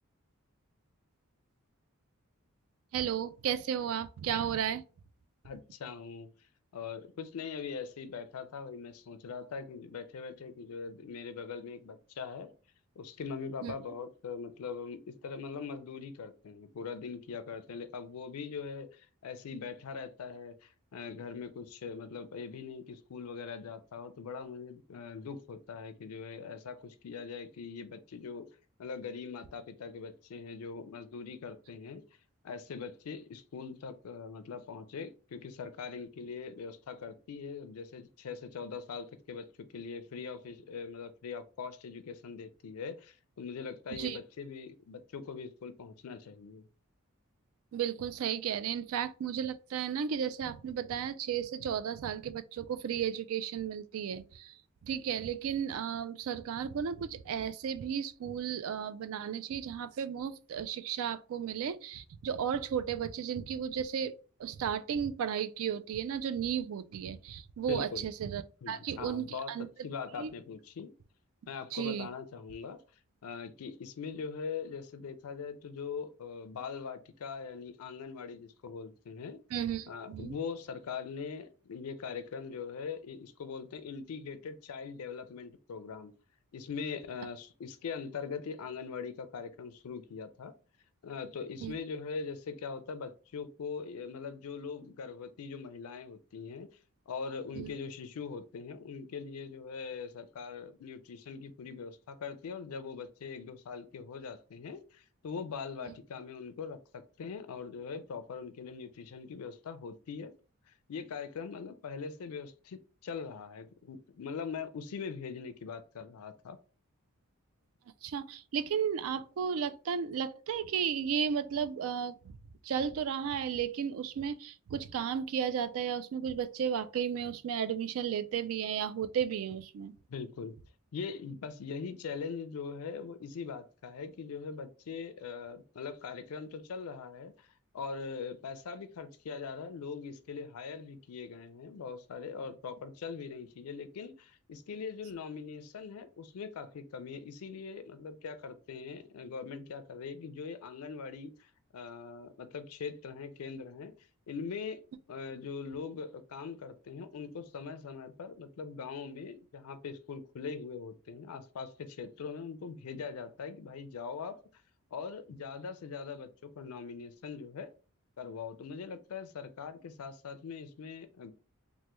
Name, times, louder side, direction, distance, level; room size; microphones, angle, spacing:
voice 1, 2.9-4.8 13.6-13.7 43.9-44.2 47.7-64.1 64.4-69.7 70.2-70.3 71.7-72.1 79.5-80.4 91.6-91.7 97.5-97.7 105.8-105.9 118.0-122.4 122.6-129.9, right 8 dB, 70° right, 0.3 m, -34 dB
voice 2, 5.4-6.3 6.7-12.5 13.0-28.5 28.8-32.0 32.4-39.5 39.7-46.6 67.7-68.0 68.6-69.5 69.8-70.9 71.5-72.8 73.2-79.4 79.9-86.1 86.5-90.5 91.0-96.7 97.1-110.3 110.9-116.6 130.1-130.5 130.9-137.3 137.7-153.9 154.3-154.8 155.1-164.4 164.9-167.7 168.2-171.3, left 5 dB, 80° left, 0.4 m, -42 dB
3.2 x 2.1 x 2.9 m
head